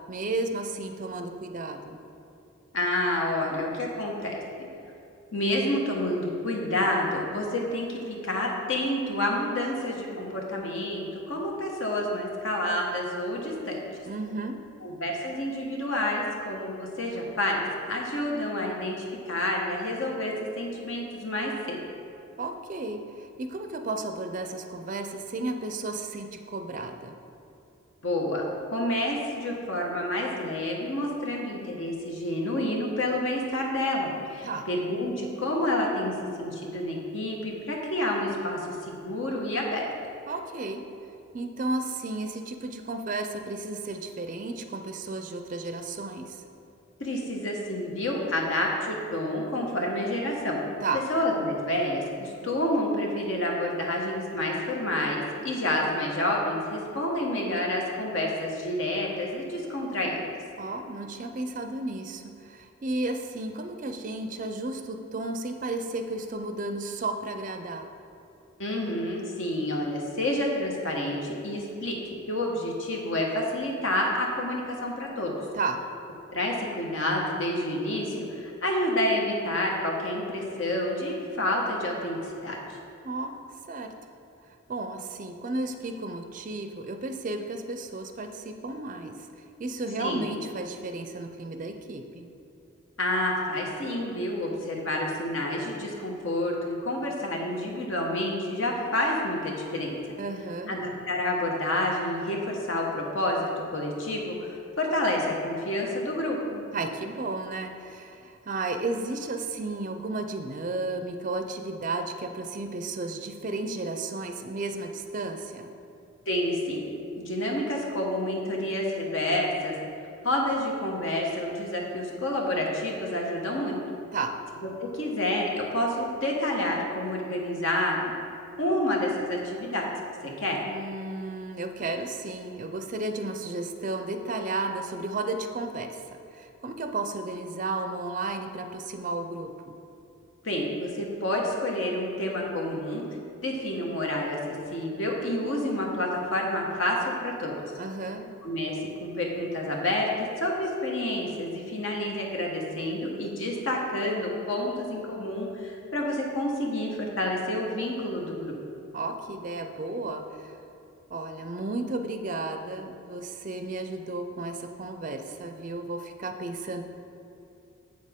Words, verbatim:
mesmo assim tomando cuidado? Ah, olha, o que acontece? Mesmo tomando cuidado, você tem que ficar atento a mudanças de comportamento, como pessoas mais caladas ou distantes. Uhum. Conversas individuais, como você já faz, ajudam a identificar e a resolver esses sentimentos mais cedo. Ok. E como que eu posso abordar essas conversas sem a pessoa se sentir cobrada? Boa! Comece de forma mais leve, mostrando interesse genuíno pelo bem-estar dela. Tá. Pergunte como ela tem se sentido na equipe para criar um espaço seguro e aberto. Ok. Então, assim, esse tipo de conversa precisa ser diferente com pessoas de outras gerações? Precisa sim, viu? Adapte o tom conforme a geração. Tá. Pessoas mais velhas costumam preferir abordagens mais formais e já as mais jovens respondem melhor às conversas diretas e descontraídas. Ó, não tinha pensado nisso. E assim, como que a gente ajusta o tom sem parecer que eu estou mudando só para agradar? Uhum, sim, olha, seja transparente e explique que o objetivo é facilitar a comunicação para todos. Tá. Para esse cuidado desde o início, ajuda a evitar qualquer impressão de falta de autenticidade. Ó, certo. Bom, assim, quando eu explico o motivo, eu percebo que as pessoas participam mais. Isso realmente Sim. faz diferença no clima da equipe? Ah, faz sim, viu? Observar os sinais de desconforto e conversar individualmente já faz muita diferença. Uhum. Adaptar a abordagem e reforçar o propósito coletivo fortalece a confiança do grupo. Ai, que bom, né? Ai, existe assim alguma dinâmica ou atividade que aproxime pessoas de diferentes gerações, mesmo à distância? Tem sim. Dinâmicas como mentorias reversas, rodas de conversa ou desafios colaborativos ajudam muito. Tá. Se você quiser, eu posso detalhar como organizar uma dessas atividades que você quer. Hum, eu quero sim. Eu gostaria de uma sugestão detalhada sobre roda de conversa. Como que eu posso organizar uma online para aproximar o grupo? Bem, você pode escolher um tema comum, defina um horário acessível e use uma plataforma fácil para todos. Aham. Comece com perguntas abertas sobre experiências e finalize agradecendo e destacando pontos em comum para você conseguir fortalecer o vínculo do grupo. Ó, que ideia boa! Olha, muito obrigada. Você me ajudou com essa conversa, viu? Vou ficar pensando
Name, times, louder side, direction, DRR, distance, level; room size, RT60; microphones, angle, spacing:
voice 1, 0.1-2.0 14.1-14.6 22.4-27.2 34.4-34.7 40.3-40.8 41.3-46.4 50.8-51.0 60.6-67.9 75.5-75.8 83.0-83.3 83.7-83.9 84.7-92.3 100.2-100.8 106.7-115.8 124.1-124.3 130.7-136.0 136.3-139.8 147.8-148.3 158.9-160.6 161.1-166.8, right 2 dB, 40° right, 6 dB, 0.4 m, -33 dB
voice 2, 2.7-4.4 5.3-13.8 14.8-21.8 28.0-39.9 47.0-50.6 51.1-60.3 68.6-72.0 72.3-75.3 76.3-82.6 90.0-90.3 93.0-100.0 100.7-106.6 116.3-116.8 117.1-119.7 120.2-123.8 124.6-128.1 128.6-129.9 130.2-130.6 140.4-143.0 143.4-147.6 148.4-158.6, left 1 dB, 70° left, 0 dB, 1.1 m, -29 dB
7.7 x 6.5 x 3.6 m, 2.7 s
head